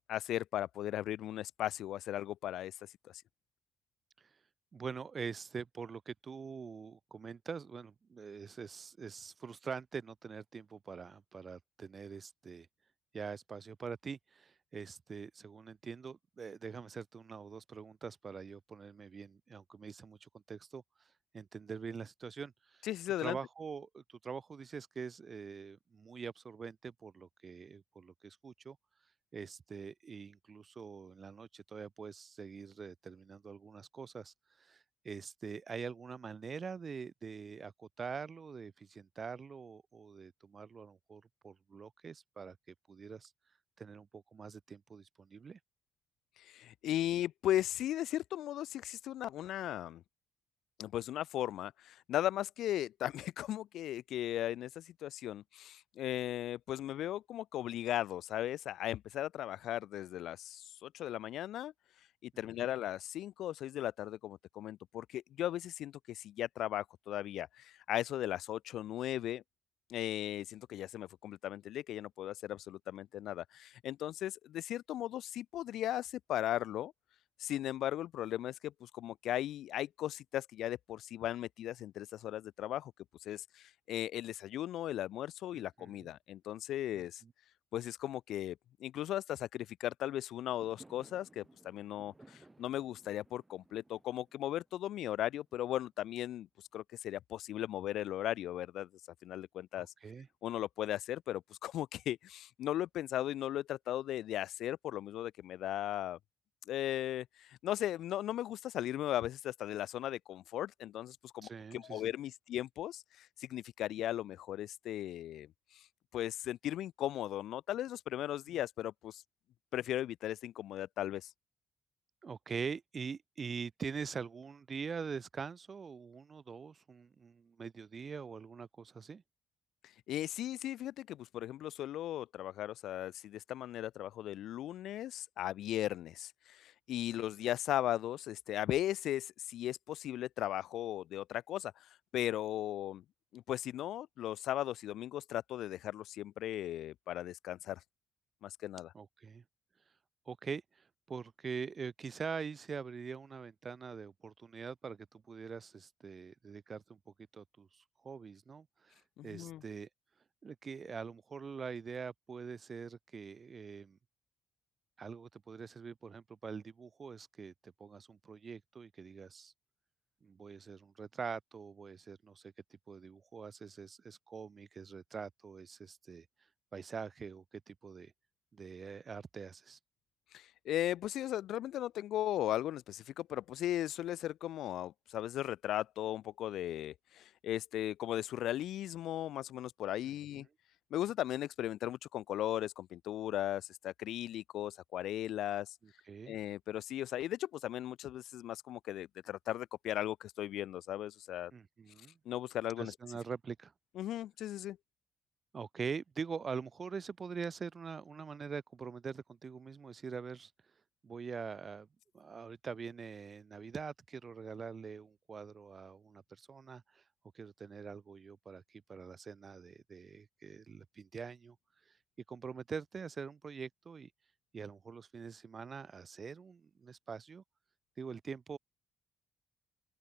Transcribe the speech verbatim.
hacer para poder abrirme un espacio o hacer algo para esta situación? Bueno, este, por lo que tú comentas, bueno, es es es frustrante no tener tiempo para para tener, este, ya espacio para ti. Este, según entiendo, eh, déjame hacerte una o dos preguntas para yo ponerme bien, aunque me diste mucho contexto, entender bien la situación. Sí, sí, sí, Tu adelante. trabajo tu trabajo dices que es, eh, muy absorbente por lo que por lo que escucho, este, e incluso en la noche todavía puedes seguir, eh, terminando algunas cosas. Este, ¿hay alguna manera de de acotarlo, de eficientarlo o o de tomarlo a lo mejor por bloques para que pudieras tener un poco más de tiempo disponible? Y, pues sí, de cierto modo sí existe una una, pues, una forma, nada más que también como que que en esta situación, eh, pues, me veo como que obligado, ¿sabes? A a empezar a trabajar desde las ocho de la mañana y terminar Ujú. a las cinco o seis de la tarde, como te comento, porque yo a veces siento que si ya trabajo todavía a eso de las ocho o nueve, eh, siento que ya se me fue completamente el día, que ya no puedo hacer absolutamente nada. Entonces, de cierto modo, sí podría separarlo. Sin embargo, el problema es que, pues, como que hay hay cositas que ya de por sí van metidas entre estas horas de trabajo, que, pues, es, eh, el desayuno, el almuerzo y la Ujú, comida. Entonces, ujú. pues, es como que incluso hasta sacrificar tal vez una o dos cosas que, pues, también no no me gustaría por completo, como que mover todo mi horario, pero bueno, también, pues, creo que sería posible mover el horario, ¿verdad? O sea, a final de cuentas, Okey. uno lo puede hacer, pero, pues, como que no lo he pensado y no lo he tratado de de hacer por lo mismo de que me da, eh, no sé, no no me gusta salirme a veces hasta de la zona de confort, entonces, pues, como Sí, que sí, sí. mover mis tiempos significaría a lo mejor, este, pues, sentirme incómodo, ¿no? Tal vez los primeros días, pero, pues, prefiero evitar esta incomodidad, tal vez. Okey, ¿y y tienes algún día de descanso, uno, dos, un un mediodía o alguna cosa así? Eh, sí, sí, fíjate que, pues, por ejemplo, suelo trabajar, o sea, si de esta manera trabajo de lunes a viernes, y los días sábados, este, a veces, si es posible, trabajo de otra cosa, pero, pues, si no, los sábados y domingos trato de dejarlos siempre para descansar, más que nada. Okey. Okey, porque, eh, quizá ahí se abriría una ventana de oportunidad para que tú pudieras, este, dedicarte un poquito a tus hobbies, ¿no? Ujú. Este, eh, que a lo mejor la idea puede ser que, em, algo que te podría servir, por ejemplo, para el dibujo es que te pongas un proyecto y que digas: "Voy a hacer un retrato, voy a hacer", no sé qué tipo de dibujo haces, ¿es es cómic, es retrato, es, este, paisaje o qué tipo de de eh, arte haces? Eh, pues sí, o sea, realmente no tengo algo en específico, pero, pues sí, suele ser como, pues, a veces retrato, un poco de, este, como de surrealismo, más o menos por Ujú. ahí. Me gusta también experimentar mucho con colores, con pinturas, este, acrílicos, acuarelas, Okey. eh, pero sí, o sea, y de hecho, pues también muchas veces más como que de de tratar de copiar algo que estoy viendo, ¿sabes? O sea, Ujú. no buscar algo en Hacer una específico. réplica. Ujú, sí, sí, sí. Okey, digo, a lo mejor ese podría ser una una manera de comprometerte contigo mismo, decir: "A ver, voy a a ahorita viene Navidad, quiero regalarle un cuadro a una persona, o quiero tener algo yo para aquí, para la cena de de que el fin de año", y comprometerte a hacer un proyecto y y a lo mejor los fines de semana hacer un un espacio. Digo, el tiempo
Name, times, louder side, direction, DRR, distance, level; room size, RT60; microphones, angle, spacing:
voice 1, 0.0-2.7 22.8-23.4 46.4-50.0 50.8-61.7 62.2-69.4 69.9-76.9 77.4-82.9 83.2-87.2 87.7-96.5 96.7-98.9 99.2-99.9 100.4-106.2 106.7-115.8 116.1-119.2 119.7-121.3 130.1-141.7 142.1-143.0 143.3-147.8 148.4-148.9 159.2-159.6 180.3-190.5 190.9-195.7 196.3-201.5 202.3-202.9 204.0-204.8, left 12 dB, 80° left, 0.8 m, -37 dB
voice 2, 4.7-12.7 13.1-20.8 21.3-22.9 23.2-28.8 29.3-43.3 43.8-45.6 62.3-62.4 85.5-86.1 86.9-87.3 99.8-100.3 111.4-112.1 122.2-129.2 148.9-149.4 150.3-157.0 157.3-159.0 159.2-159.9 160.4-164.0 165.0-169.5 170.2-172.5 172.9-176.3 176.7-178.1 178.5-179.8 190.3-190.4 195.8-196.4 201.5-202.2 202.8-203.7 205.5-210.5 211.0-211.9 212.1-217.0 217.3-221.6 222.3-224.1 224.5-227.4 228.0-228.6, right 5 dB, 40° right, 0.6 m, -44 dB
Fireworks, 90.5-95.7, right 2 dB, 15° right, 2.3 m, -61 dB
open air
cardioid pair, 90°, 0 cm